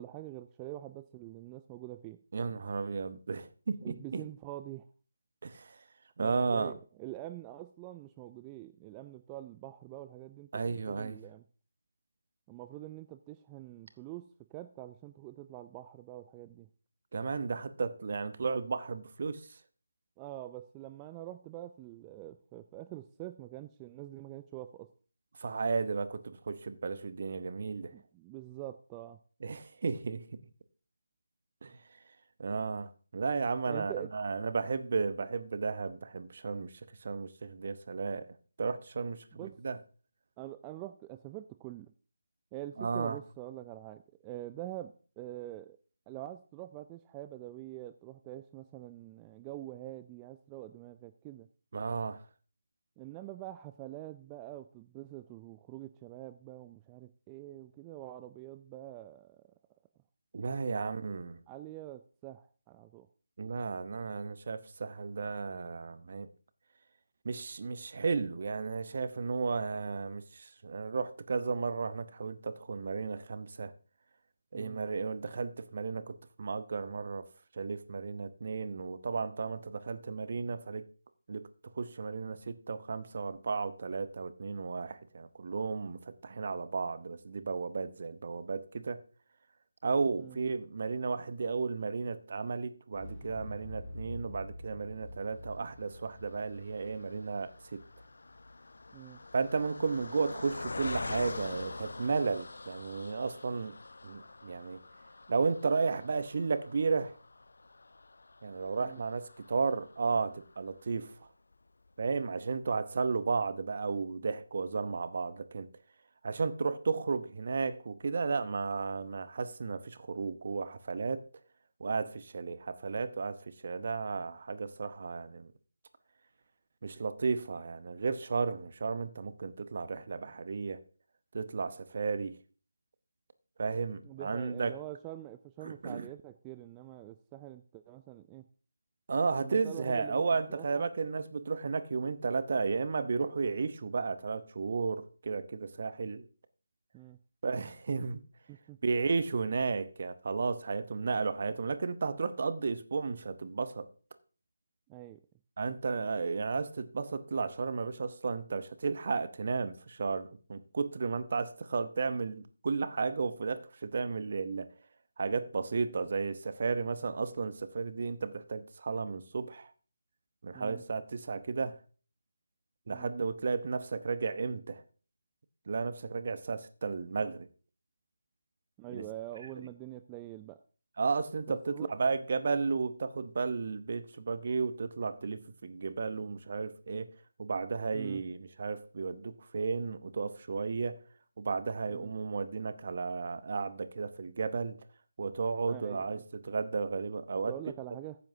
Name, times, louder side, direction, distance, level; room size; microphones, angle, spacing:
voice 1, 0.0-2.2 3.8-4.9 6.2-11.4 12.5-16.7 20.2-24.9 27.9-29.2 33.7-34.1 39.4-39.5 40.4-41.9 42.5-45.8 46.1-51.5 53.0-59.4 61.5-63.1 74.5-74.8 90.2-90.4 98.9-99.2 108.8-109.0 134.0-138.5 139.3-140.9 146.9-147.2 148.5-148.8 154.9-155.2 170.5-170.8 172.9-173.1 178.8-180.6 181.5-181.9 187.9-188.2 191.9-192.1 195.7-196.1 197.5-198.2, right 15 dB, 15° right, 0.3 m, -45 dB
voice 2, 2.3-4.2 5.4-5.8 6.2-6.7 10.5-11.2 17.1-19.6 25.4-27.9 29.4-30.4 31.6-31.8 32.4-38.3 38.6-39.8 42.8-43.2 51.7-52.2 60.3-61.4 63.4-66.3 67.2-73.7 74.5-80.9 81.3-81.5 81.7-89.0 89.8-97.8 99.3-103.7 104.0-104.8 105.3-107.2 108.4-111.3 112.0-115.7 116.2-121.2 121.8-125.5 126.8-130.8 131.3-132.4 133.6-134.8 135.6-136.1 139.1-146.3 147.4-148.2 148.8-153.9 155.6-164.7 165.2-169.7 170.4-171.8 172.9-174.8 175.7-177.5 178.9-179.0 179.6-179.7 181.0-187.1 187.4-191.0 191.4-194.8 195.2-197.5, right 4 dB, 50° right, 0.8 m, -33 dB
Explosion, 92.9-99.0 99.3-99.4, left 1 dB, 20° left, 2.0 m, -48 dB
Car passing by, 95.5-111.0 111.5-111.6 111.9-112.1, left 3 dB, 70° left, 0.4 m, -45 dB
13.5 x 9.6 x 2.7 m
figure-of-eight pair, 160°, 0 cm